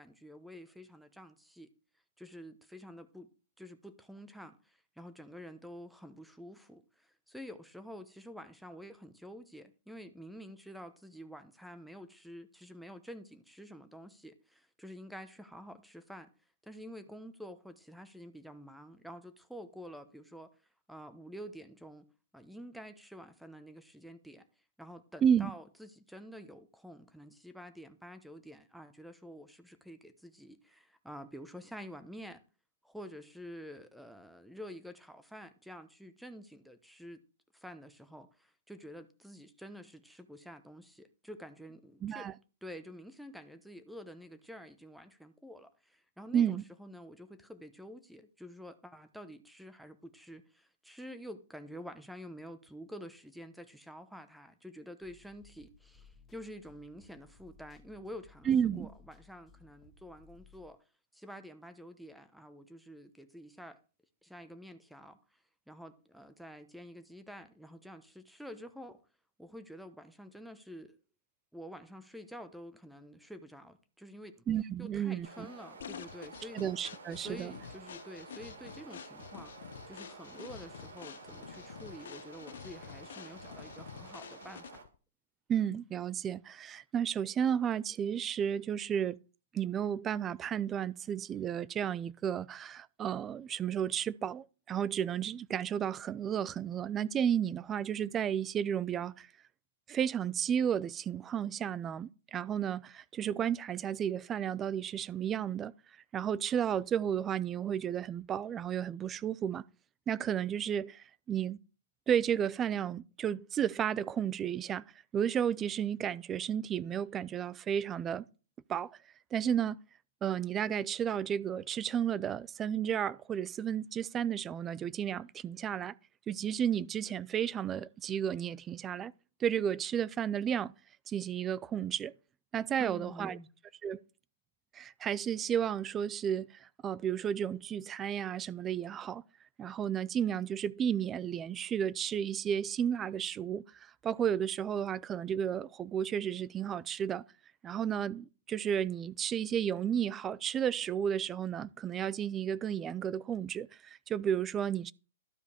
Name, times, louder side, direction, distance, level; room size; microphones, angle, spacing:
voice 1, 0.0-1.7 2.2-3.3 3.6-16.3 16.7-20.5 20.9-24.4 24.8-32.4 32.8-37.2 37.5-42.3 42.6-60.8 61.1-63.8 64.2-65.4 65.7-69.0 69.4-71.0 71.5-74.4 74.8-76.6 77.2-79.6 79.9-84.8 132.8-133.5, equal, ahead, 1.0 m, -49 dB
voice 2, 25.2-25.5 42.0-42.3 46.3-46.6 58.5-58.9 74.5-75.5 76.5-77.5 85.5-89.2 89.5-99.3 99.9-105.7 106.1-109.6 110.1-111.6 112.1-114.8 115.1-118.2 118.7-118.9 119.3-119.8 120.2-125.9 126.3-129.1 129.4-130.7 131.1-132.1 132.5-133.4 133.8-134.0 134.7-139.2 139.6-147.2 147.6-154.9, right 9 dB, 25° right, 0.4 m, -32 dB
sound 1, 55.0-60.7, left 4 dB, 15° left, 1.9 m, -61 dB
sound 2, 75.2-84.8, right 3 dB, 85° right, 1.8 m, -51 dB
sound 3, 75.8-85.0, left 9 dB, 70° left, 0.6 m, -49 dB
12.5 x 5.0 x 5.1 m
hypercardioid pair, 120°, 0 cm